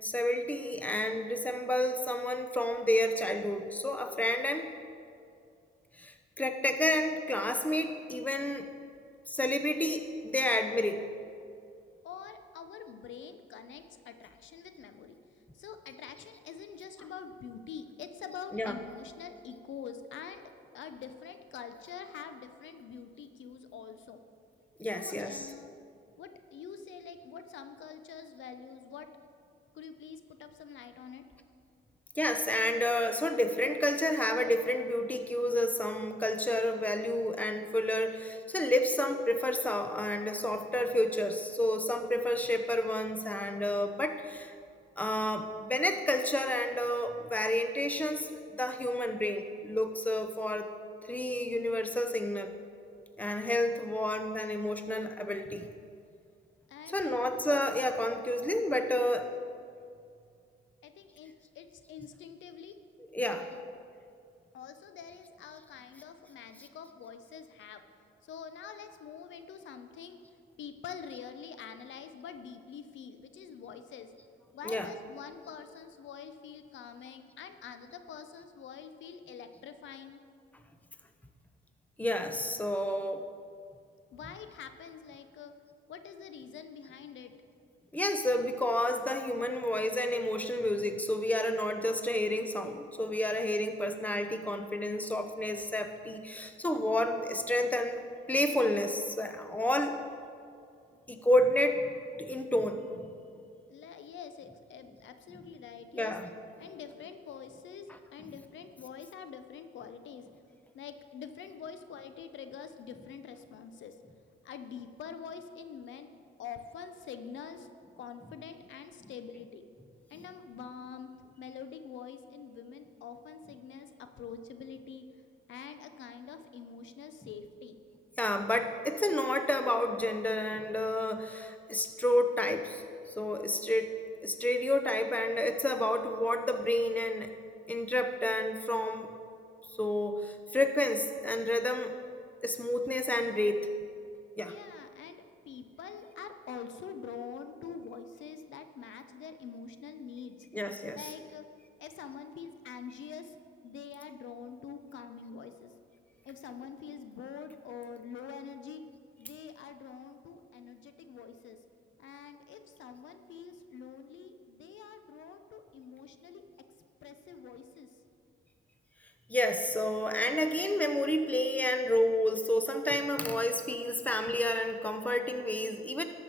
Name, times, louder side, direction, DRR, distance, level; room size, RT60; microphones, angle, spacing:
voice 1, 0.0-4.7 6.0-8.7 9.3-11.1 18.5-18.9 24.8-25.5 32.2-44.5 45.0-50.7 51.1-52.5 53.2-55.7 56.9-59.3 63.1-63.5 66.6-66.7 74.6-74.9 82.0-83.2 87.9-98.0 98.3-100.0 101.1-101.9 102.1-103.1 105.9-106.3 107.9-108.3 128.2-132.8 133.2-133.9 134.2-137.3 137.7-139.1 139.7-141.9 142.4-143.7 144.4-144.6 150.5-151.1 169.3-176.0, left 1 dB, 10° left, 7 dB, 0.8 m, -30 dB
voice 2, 12.0-15.2 15.5-24.2 24.8-25.7 26.2-29.1 29.7-31.2 56.7-57.3 60.8-62.8 63.2-63.6 64.5-67.9 68.2-70.2 70.6-74.1 74.5-80.2 84.1-85.5 85.9-87.3 103.7-106.2 106.6-110.3 110.7-114.0 114.4-116.1 116.4-117.7 118.0-119.6 120.1-125.1 125.5-127.8 144.5-150.4 150.9-151.5 151.8-153.4 153.6-155.7 156.2-158.8 159.2-161.6 162.0-166.4 167.0-167.9, left 7 dB, 70° left, 9 dB, 0.7 m, -46 dB
12.5 x 5.4 x 7.0 m, 2.3 s
cardioid pair, 90°, 20 cm